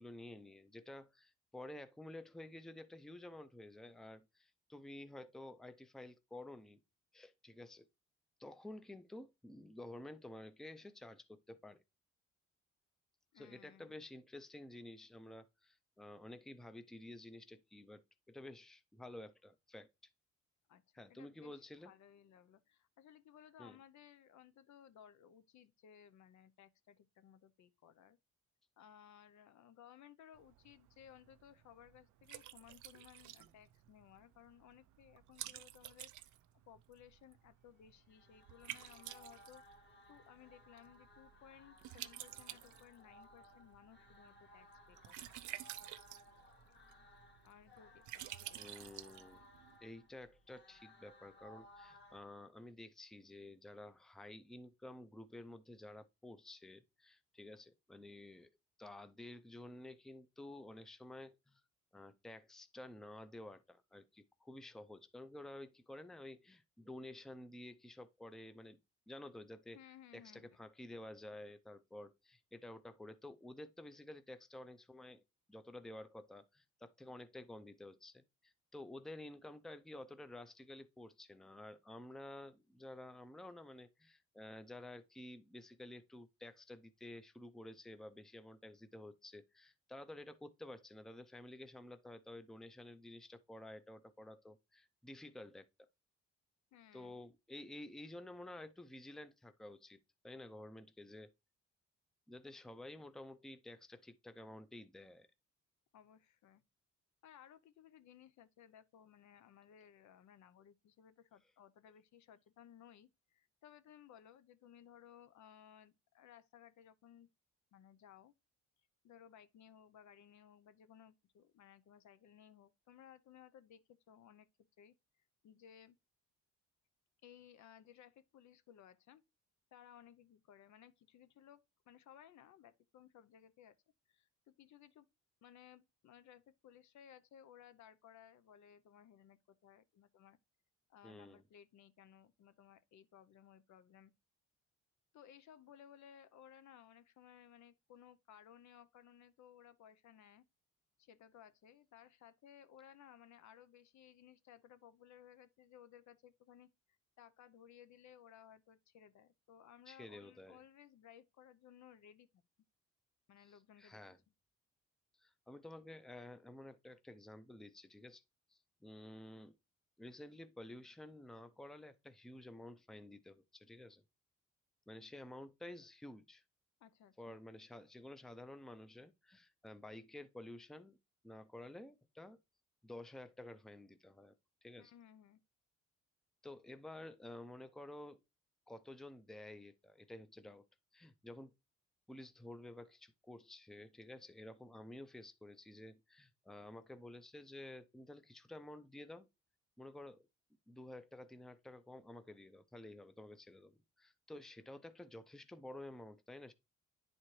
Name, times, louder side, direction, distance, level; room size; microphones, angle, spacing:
voice 1, 0.0-6.8 7.1-7.9 8.4-11.8 13.3-18.0 18.3-19.9 20.9-21.9 23.6-23.8 48.6-49.4 49.8-58.5 58.8-61.6 61.9-68.8 69.1-69.8 70.1-75.2 75.5-95.9 96.9-101.3 102.3-105.3 141.0-141.4 159.9-160.6 163.8-164.2 165.2-168.2 168.5-169.5 170.0-174.0 174.9-176.4 177.2-181.0 181.2-182.4 182.8-184.4 184.6-184.9 186.4-188.2 188.7-190.7 190.9-191.5 192.1-199.3 199.8-200.2 200.7-206.5, left 1 dB, ahead, 0.5 m, -52 dB
voice 2, 13.3-14.0 20.7-28.2 28.8-36.3 36.7-39.6 40.1-45.3 47.4-49.0 69.7-70.4 96.7-97.2 105.9-106.6 107.2-117.3 117.7-118.3 119.0-124.5 124.8-124.9 125.4-126.0 127.2-129.2 129.7-133.8 134.1-135.1 135.4-140.4 140.9-144.1 145.1-150.4 151.0-156.7 157.2-162.3 163.3-164.0 176.8-177.3 184.8-185.4, left 9 dB, 70° left, 0.7 m, -60 dB
Liquid, 30.3-49.8, right 14 dB, 75° right, 0.5 m, -52 dB
sound 1, 37.9-52.2, left 1 dB, 35° left, 1.5 m, -62 dB
9.9 x 4.3 x 3.1 m
cardioid pair, 90°, 30 cm